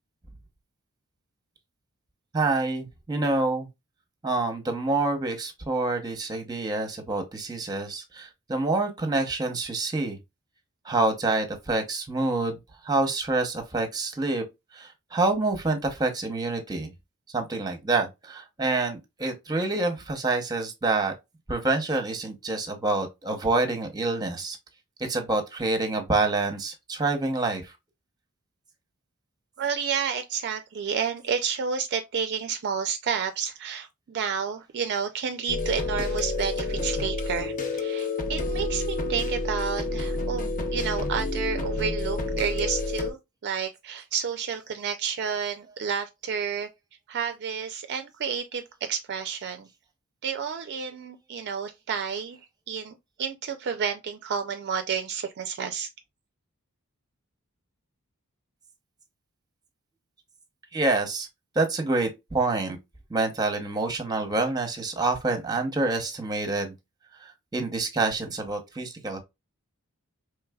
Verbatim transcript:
Hi, you know, um, the more we explore these ideas about diseases, the more connections we see. How diet affects mood, how stress affects sleep, how movement affects immunity, something like that. And it really emphasizes that prevention isn't just about avoiding illness, it's about creating a balanced, thriving life. Well, yeah, exactly. And it shows that taking small steps now, you know, can lead to enormous benefits later. It makes me think about, oh, you know, other overlooked areas too, like social connection, laughter, habits, and creative expression. They all in, you know, tie in into preventing common modern sicknesses. Yes, that's a great point. Mental and emotional wellness is often underestimated in discussions about physical.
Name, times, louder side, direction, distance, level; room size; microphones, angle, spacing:
voice 1, 2.3-3.7 4.2-10.2 10.9-12.6 12.8-14.4 14.7-16.9 17.3-21.1 21.5-24.6 25.0-27.7 60.7-61.3 61.6-62.8 63.1-66.7 67.5-69.2, right 2 dB, 20° right, 0.8 m, -27 dB
voice 2, 29.6-46.7 47.1-49.7 50.2-55.9, right 6 dB, 50° right, 0.4 m, -30 dB
sound 1, 35.5-43.1, left 2 dB, 35° left, 0.7 m, -29 dB
4.5 x 3.3 x 2.3 m
head